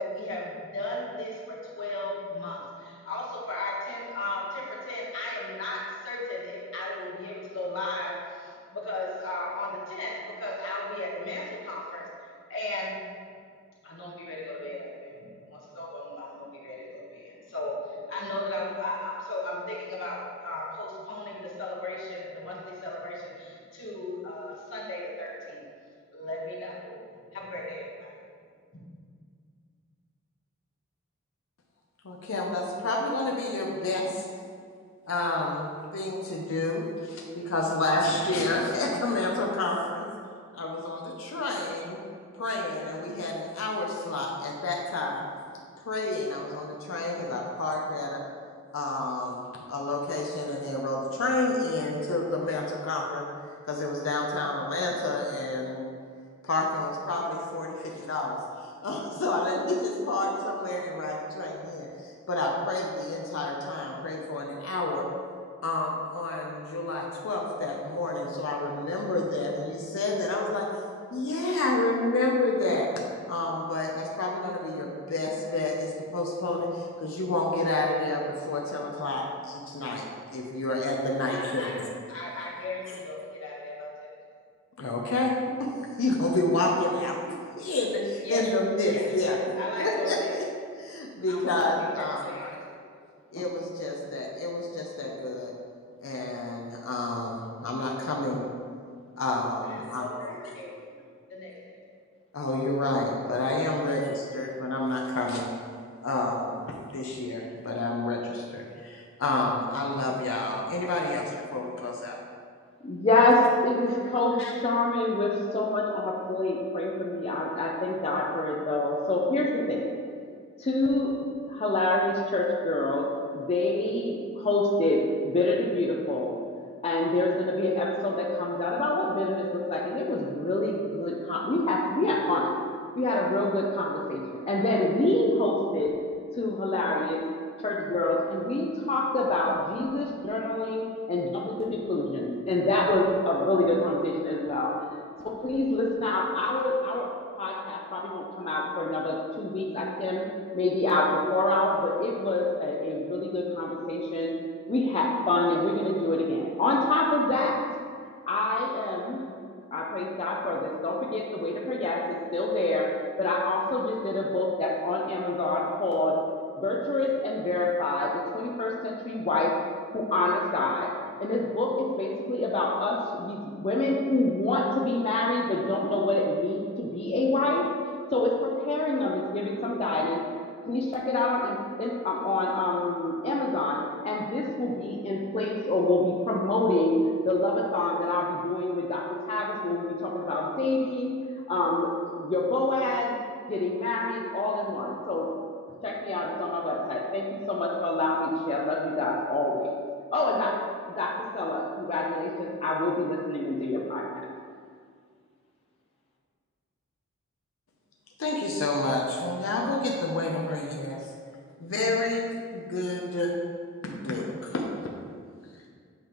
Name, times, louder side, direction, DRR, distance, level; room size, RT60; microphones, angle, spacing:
voice 1, 0.0-12.1 12.5-13.0 13.8-25.6 26.1-27.0 27.3-28.1 28.7-28.9 81.3-81.7 82.1-83.9 88.2-88.4 88.9-90.4 91.3-91.7 92.0-92.8 99.6-101.0 101.3-101.5 103.8-104.1, left 2 dB, 65° left, -4 dB, 1.4 m, -36 dB
voice 2, 32.0-34.2 35.1-40.1 40.5-42.0 42.3-45.2 45.8-48.2 48.7-53.2 53.6-55.9 56.4-58.4 58.8-65.0 65.6-70.7 71.1-72.9 73.3-80.1 80.3-81.9 84.8-85.7 86.0-89.4 89.8-90.5 90.8-92.3 93.3-95.5 96.0-98.4 99.2-100.1 102.3-105.5 106.0-106.6 106.9-112.2 114.4-114.5 208.2-211.1 211.6-213.3 213.8-214.6, left 2 dB, 90° left, 0 dB, 0.6 m, -29 dB
voice 3, 112.8-119.9 120.6-121.1 121.5-123.1 123.3-126.4 126.8-132.6 133.0-136.0 136.4-137.3 137.6-144.8 145.2-147.1 147.4-150.2 150.5-154.4 154.7-157.6 158.3-159.4 159.7-162.9 163.2-166.2 166.6-169.6 169.9-170.9 171.2-177.7 178.1-180.2 180.7-191.2 191.5-193.2 193.5-195.3 195.8-199.7 200.1-200.6 201.0-204.3, left 2 dB, 30° left, -2 dB, 0.5 m, -27 dB
7.9 x 5.0 x 3.0 m, 2.1 s
head